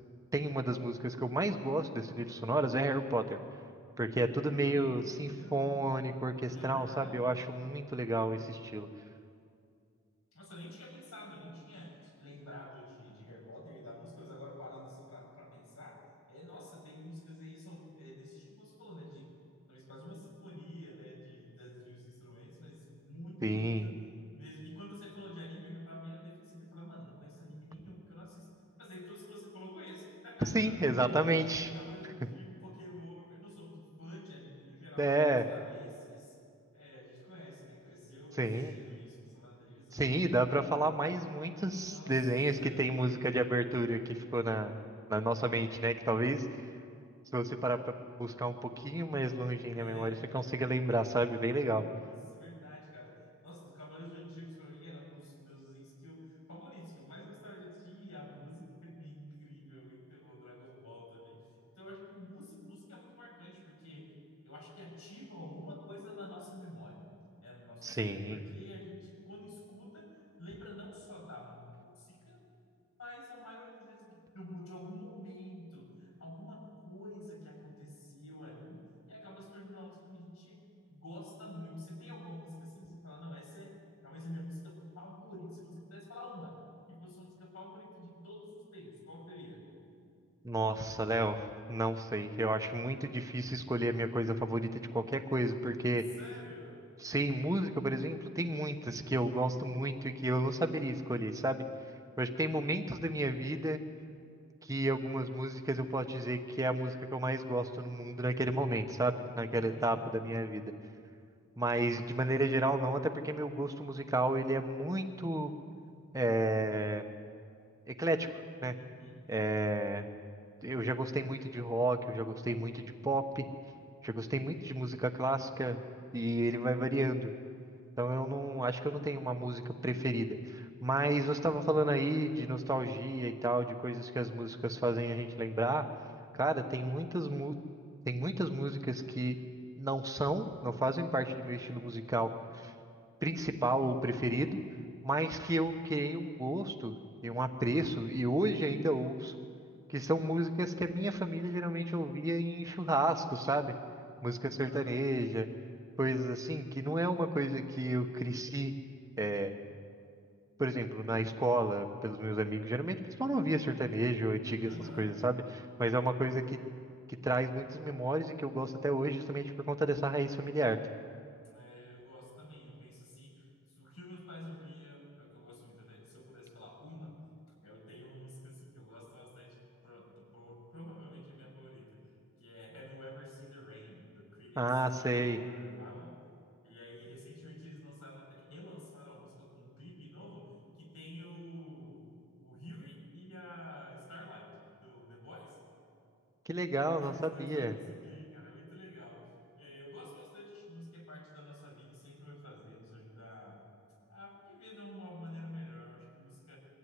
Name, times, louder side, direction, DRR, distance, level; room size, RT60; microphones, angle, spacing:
voice 1, 0.3-3.4 4.0-8.9 23.4-23.9 30.4-31.7 35.0-35.4 38.4-38.7 39.9-44.8 45.1-46.4 47.3-47.8 48.2-51.8 67.8-68.4 90.4-96.0 97.0-101.6 102.2-103.8 104.6-110.6 111.6-115.5 116.1-117.0 118.0-118.3 118.6-118.7 119.3-120.1 120.6-123.4 124.0-125.8 126.1-127.3 128.0-135.8 136.3-137.5 138.1-139.4 139.8-142.3 142.5-142.7 143.2-144.6 145.0-146.9 147.2-149.3 149.9-153.7 154.2-155.5 156.0-158.7 159.2-159.5 160.6-164.7 165.0-166.6 167.2-170.8 184.6-185.4 196.5-197.7, right 1 dB, 15° right, 7 dB, 1.1 m, -32 dB
voice 2, 4.7-5.9 6.5-7.3 10.3-16.0 16.3-19.3 19.7-24.0 24.3-28.5 28.8-31.4 31.7-36.4 36.7-40.2 41.8-42.2 42.6-43.4 49.7-50.2 51.6-61.4 61.7-64.1 64.4-67.0 67.4-72.4 73.0-78.8 79.1-80.6 80.9-83.7 84.0-86.6 86.9-89.6 96.2-96.8 109.5-110.0 118.8-119.2 154.6-155.0 164.6-165.1 171.4-177.2 177.6-179.6 179.8-182.0 182.4-186.1 186.6-190.5 190.8-192.0 192.4-194.5 194.8-195.6 196.9-199.2 199.6-203.6 204.1-206.6, left 1 dB, 85° left, 0 dB, 6.7 m, -49 dB
23.5 x 15.5 x 9.7 m, 2.3 s
head